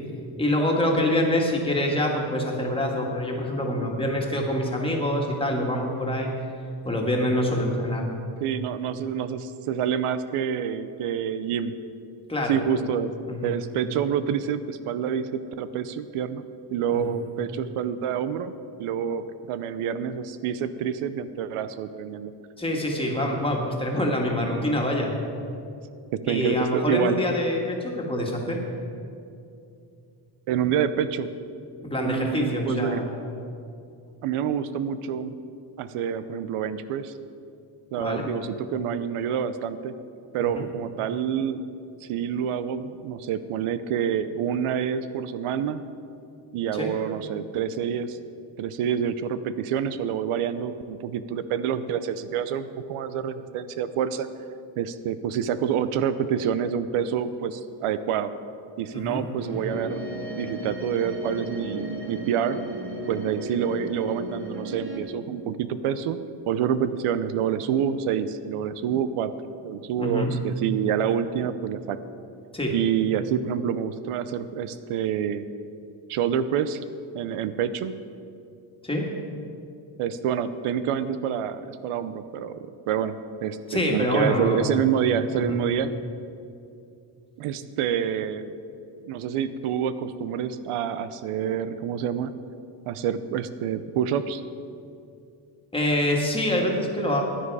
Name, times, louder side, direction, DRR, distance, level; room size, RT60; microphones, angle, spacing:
voice 1, 0.4-6.3 6.8-8.1 12.3-12.6 13.3-13.5 16.9-17.1 22.6-25.1 26.3-28.6 31.8-33.0 37.9-38.3 40.4-40.6 46.7-46.9 58.9-59.2 70.0-70.3 72.5-72.7 78.8-79.1 83.7-84.7 85.3-85.6 95.7-97.2, left 1 dB, 10° left, -1 dB, 1.8 m, -25 dB
voice 2, 8.4-11.7 12.5-13.1 13.4-16.4 16.7-18.5 18.8-22.3 26.1-27.2 30.5-31.3 32.0-33.0 34.2-35.3 35.8-37.1 37.9-39.9 40.3-41.6 42.0-45.8 46.5-48.2 48.6-54.3 54.8-58.3 58.8-60.0 60.4-62.6 63.1-66.2 66.5-69.3 69.6-72.0 72.7-75.5 76.1-76.8 77.1-77.9 80.0-82.6 82.9-85.9 87.4-88.5 89.0-92.3 92.9-94.4, right 8 dB, 90° right, 12 dB, 0.7 m, -27 dB
sound 1, 59.4-65.0, right 1 dB, 25° right, 1.8 m, -35 dB
15.5 x 10.0 x 4.8 m, 2.5 s
cardioid pair, 140°, 50 cm